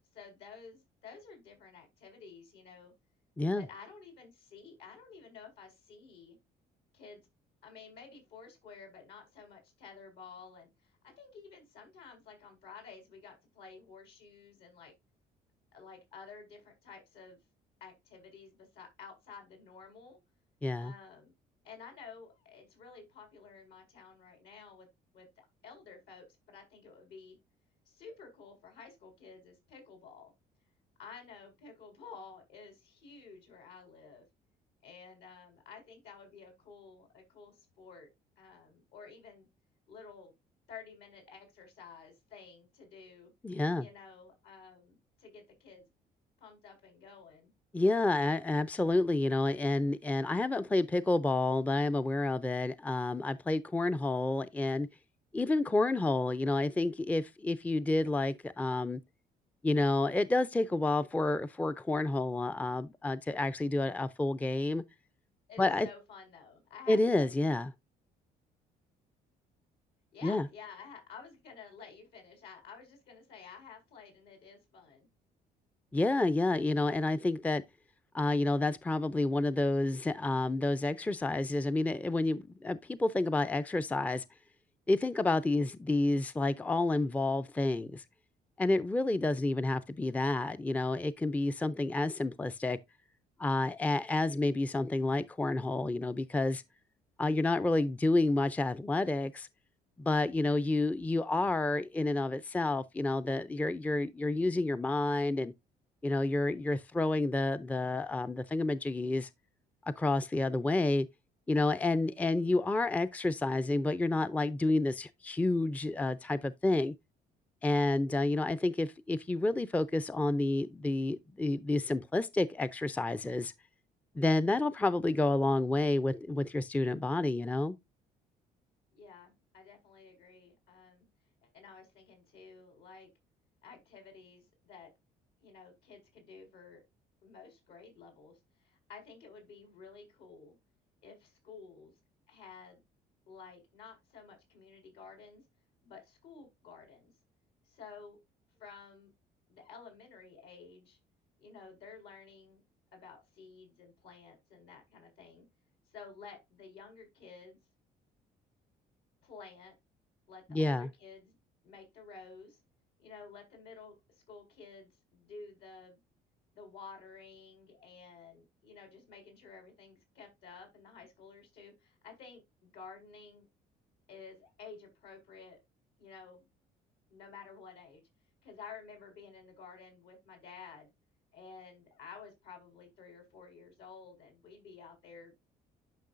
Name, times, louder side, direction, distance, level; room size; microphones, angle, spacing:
voice 1, 0.1-2.9 3.5-6.4 6.9-7.3 7.6-14.9 15.7-17.4 17.8-20.2 20.8-21.3 21.6-24.9 25.1-27.4 27.9-30.3 31.0-34.3 34.8-38.1 38.4-39.5 39.9-40.3 40.7-43.3 43.8-45.9 46.4-47.5 65.5-67.3 70.1-75.1 128.9-131.0 131.4-133.1 133.6-134.9 135.4-136.8 137.2-140.5 141.0-141.9 142.3-142.8 143.3-145.4 145.8-147.1 147.7-148.2 148.6-149.1 149.5-151.0 151.4-152.6 152.9-155.4 155.9-157.6 159.2-159.7 160.3-161.3 161.6-162.6 163.0-166.0 166.5-173.5 174.1-175.6 176.0-176.5 177.1-178.0 178.4-180.9 181.3-185.3, left 5 dB, 80° left, 4.6 m, -52 dB
voice 2, 20.6-20.9 43.4-43.9 47.7-54.9 55.3-59.0 59.6-64.8 65.6-65.9 66.9-67.7 70.2-70.5 75.9-77.6 78.1-84.2 84.9-88.0 88.6-92.8 93.4-96.6 97.2-99.5 100.0-105.5 106.0-109.3 110.0-111.1 111.5-116.9 117.6-123.5 124.2-127.8 160.5-160.9, left 2 dB, 10° left, 0.4 m, -29 dB
10.5 x 5.5 x 2.5 m
cardioid pair, 110°, 17 cm